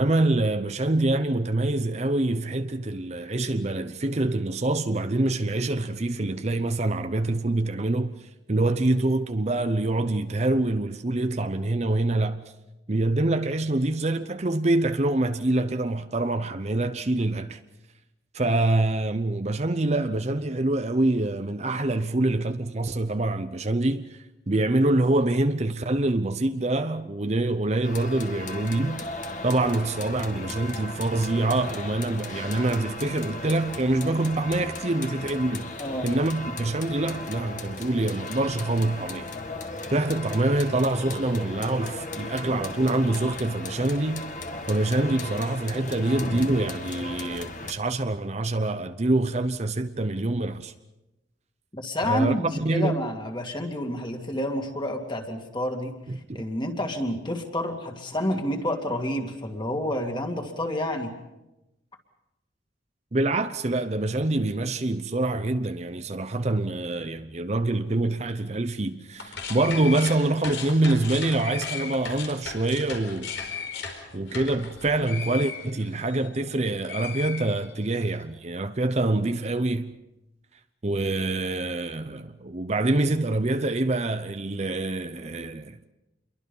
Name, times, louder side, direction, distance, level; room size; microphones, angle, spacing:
voice 1, 0.0-8.1 8.5-12.4 12.9-17.6 18.3-29.0 29.4-35.7 36.0-39.3 39.9-44.3 44.7-50.7 52.1-53.0 56.1-56.4 63.1-73.3 74.1-79.9 80.8-85.8, right 2 dB, 35° right, 0.7 m, -25 dB
sound 1, 27.8-47.7, left 2 dB, 40° left, 1.9 m, -36 dB
voice 2, 51.7-55.9 56.3-61.1, left 1 dB, 25° left, 2.6 m, -29 dB
sound 2, 69.1-76.5 76.8-78.0, left 5 dB, 85° left, 4.6 m, -36 dB
28.0 x 23.0 x 5.5 m
head